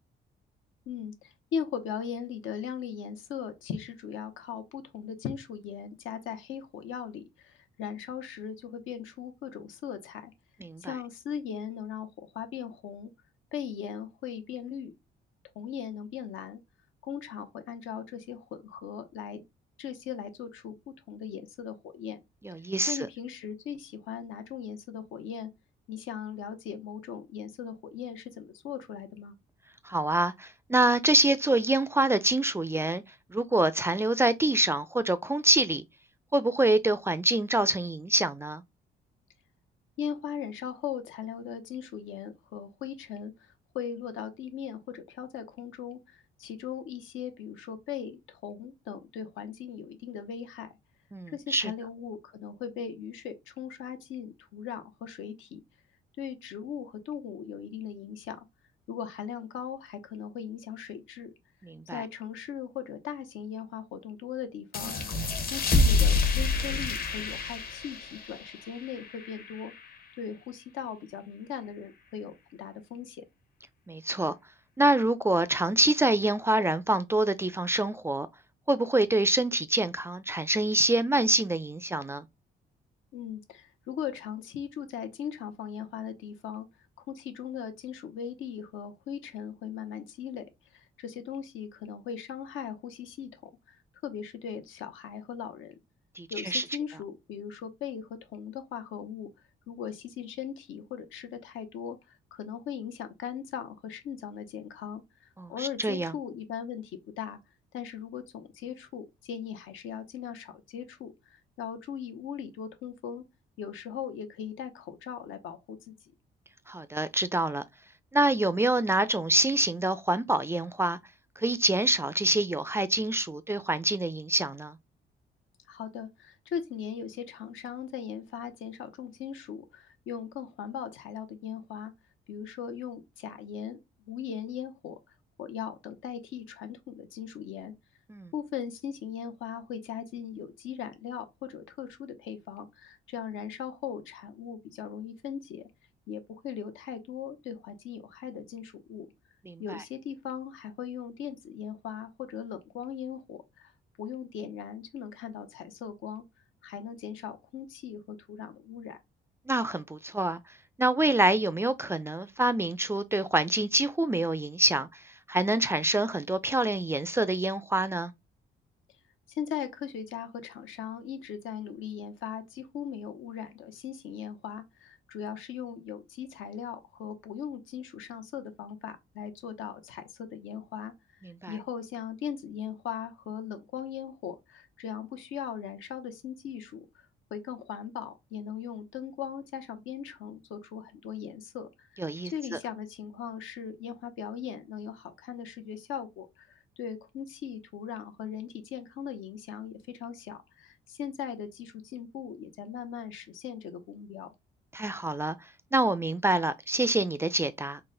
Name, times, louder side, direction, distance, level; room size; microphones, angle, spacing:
voice 1, 0.9-10.3 10.8-13.1 13.5-14.9 15.5-16.6 17.0-19.4 19.8-20.8 21.1-22.2 22.9-25.5 25.9-29.3 40.0-50.7 51.3-55.6 56.2-58.4 58.9-61.3 61.9-65.2 65.5-69.7 70.2-72.3 72.6-73.2 83.1-86.7 87.1-90.4 90.7-93.4 93.7-93.8 94.0-95.7 96.3-99.3 99.7-107.4 107.7-113.2 113.6-115.9 125.7-131.9 132.3-133.8 134.0-135.0 135.4-137.7 138.3-145.7 146.1-149.1 149.6-153.7 154.0-156.2 156.6-159.0 169.3-180.9 181.5-186.9 187.3-191.9 192.3-204.3, left 8 dB, 80° left, 0.8 m, -39 dB
voice 2, 10.6-10.9 22.4-23.0 29.8-33.0 33.3-35.8 36.3-38.6 51.1-51.7 61.6-62.0 73.9-74.3 74.8-78.3 78.7-82.2 96.2-96.6 105.4-106.1 116.7-117.6 118.1-121.0 121.4-124.8 138.1-138.3 149.5-149.6 159.5-160.4 160.8-168.1 181.3-181.5 192.0-192.3 204.7-205.4 205.7-207.8, right 1 dB, 15° right, 0.3 m, -26 dB
sound 1, 64.7-70.0, left 3 dB, 50° left, 1.0 m, -28 dB
3.9 x 2.1 x 3.8 m
cardioid pair, 90°, 20 cm